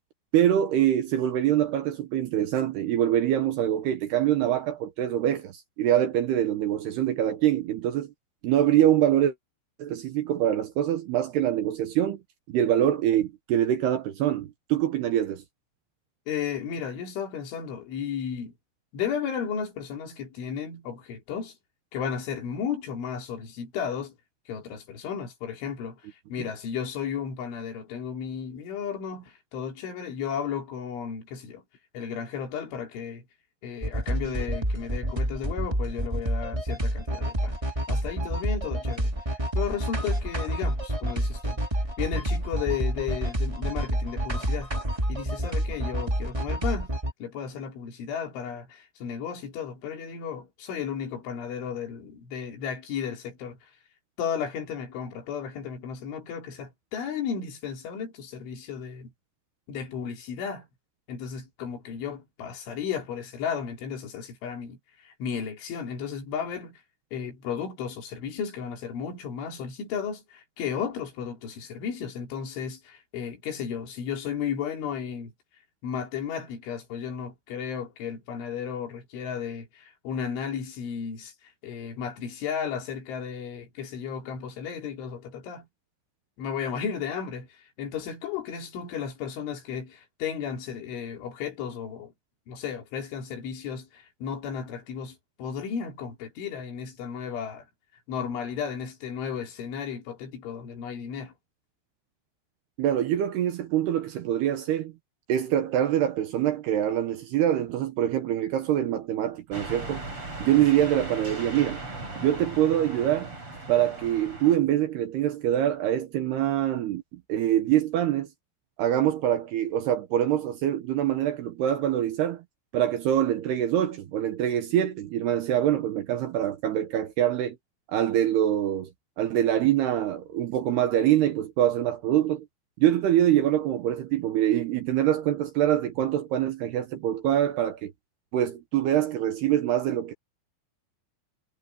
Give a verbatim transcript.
pero eh, se volvería una parte súper interesante y volveríamos a algo, ok, te cambio una vaca por tres ovejas, y ya depende de la negociación de cada quien. Entonces, no habría un valor específico para las cosas más que la negociación y el valor eh, que le dé cada persona. ¿Tú qué opinarías de eso? Eh, mira, yo estaba pensando y debe haber algunas personas que tienen objetos que van a ser mucho más solicitados que otras personas. Por ejemplo, mira, si yo soy un panadero, tengo mi, mi horno, todo chévere, yo hablo con, qué sé yo, el granjero tal para que eh, a cambio de que me dé cubetas de huevo, pues yo le voy a dar cierta cantidad de pan. Hasta ahí todo bien, todo chévere. Pero resulta que, digamos, como dices tú, viene el chico de, de, de, de marketing, de publicidad, y dice, ¿sabe qué? Yo quiero comer pan, le puedo hacer la publicidad para su negocio y todo, pero yo digo, soy el único panadero del, de, de aquí, del sector. Toda la gente me compra, toda la gente me conoce. No creo que sea tan indispensable tu servicio de, de publicidad. Entonces, como que yo pasaría por ese lado, ¿me entiendes? O sea, si fuera mi, mi elección. Entonces, va a haber eh, productos o servicios que van a ser mucho más solicitados que otros productos y servicios. Entonces, eh, qué sé yo, si yo soy muy bueno en matemáticas, pues yo no creo que el panadero requiera de un análisis eh, matricial acerca de, qué sé yo, campos eléctricos o ta, ta, ta. Me voy a morir de hambre. Entonces, ¿cómo crees tú que las personas que tengan ser- eh, objetos o, no sé, ofrezcan servicios no tan atractivos podrían competir en esta nueva normalidad, en este nuevo escenario hipotético donde no hay dinero? Claro, yo creo que en ese punto lo que se podría hacer es tratar de la persona crear la necesidad. Entonces, por ejemplo, en el caso del matemático, ¿no es cierto? Yo le diría de la panadería, mira, yo te puedo ayudar para que tú, en vez de que le tengas que dar a este man eh, diez panes, hagamos para que, o sea, podemos hacer de una manera que lo puedas valorizar para que solo le entregues ocho o le entregues siete. Y el man decía, bueno, pues me alcanza para cambiar, canjearle al de los, al de la harina, un poco más de harina y pues puedo hacer más productos. Yo trataría de llevarlo como por ese tipo, mire, y, y tener las cuentas claras de cuántos panes canjeaste por cuál, para que pues tú veas que recibes más de lo que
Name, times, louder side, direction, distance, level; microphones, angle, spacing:
voice 1, 0.3-8.1 8.4-9.3 9.8-12.2 12.5-15.4 102.8-104.9 105.3-110.0 110.4-111.8 112.2-113.3 113.7-117.0 117.3-118.3 118.8-122.4 122.7-127.6 127.9-128.9 129.2-132.5 132.8-137.9 138.3-140.1, right 11 dB, 70° right, 2.7 m, -24 dB
voice 2, 16.3-18.5 18.9-21.6 21.9-24.2 24.5-31.6 31.9-33.2 33.6-37.6 37.9-39.1 39.6-41.6 42.0-44.7 45.1-46.9 47.2-53.6 54.2-59.1 59.7-60.7 61.1-66.8 67.1-75.3 75.8-81.3 81.6-85.7 86.4-92.1 92.5-97.7 98.1-101.3, left 7 dB, 70° left, 5.9 m, -34 dB
sound 1, 33.8-47.1, right 1 dB, 5° right, 3.3 m, -28 dB
sound 2, 109.5-114.6, right 2 dB, 25° right, 8.0 m, -38 dB
omnidirectional pair, 5.7 m